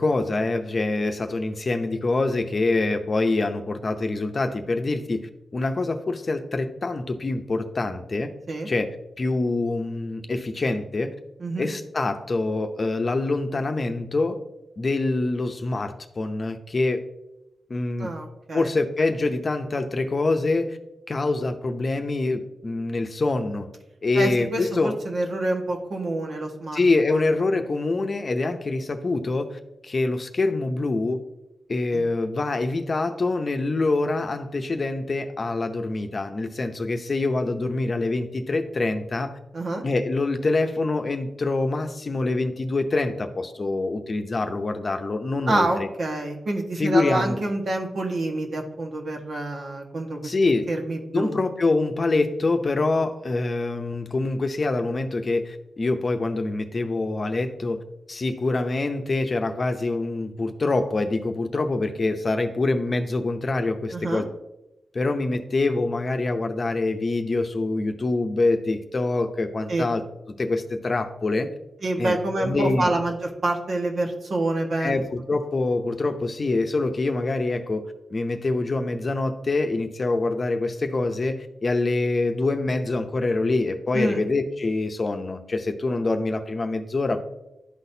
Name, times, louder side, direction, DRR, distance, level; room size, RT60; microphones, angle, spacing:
voice 1, 0.0-8.3 8.7-8.9 9.2-11.1 11.6-14.4 14.8-17.0 17.7-18.1 18.5-20.8 21.1-23.7 24.0-25.0 26.7-31.2 31.7-39.3 39.8-45.9 46.8-47.4 50.2-50.7 51.1-57.8 58.1-64.2 64.9-70.0 70.4-71.5 72.0-72.9 74.8-77.8 78.1-87.2, left 2 dB, 45° left, 6 dB, 0.7 m, -25 dB
voice 2, 18.0-18.7 24.1-26.8 27.1-27.2 31.9-32.0 39.5-39.8 45.5-50.3 50.7-51.4 63.9-64.2 69.7-69.8 71.8-73.2 73.4-75.0 83.9-84.2, right 2 dB, 65° right, 1 dB, 1.3 m, -27 dB
11.5 x 4.0 x 2.7 m, 0.93 s
cardioid pair, 55°, 0 cm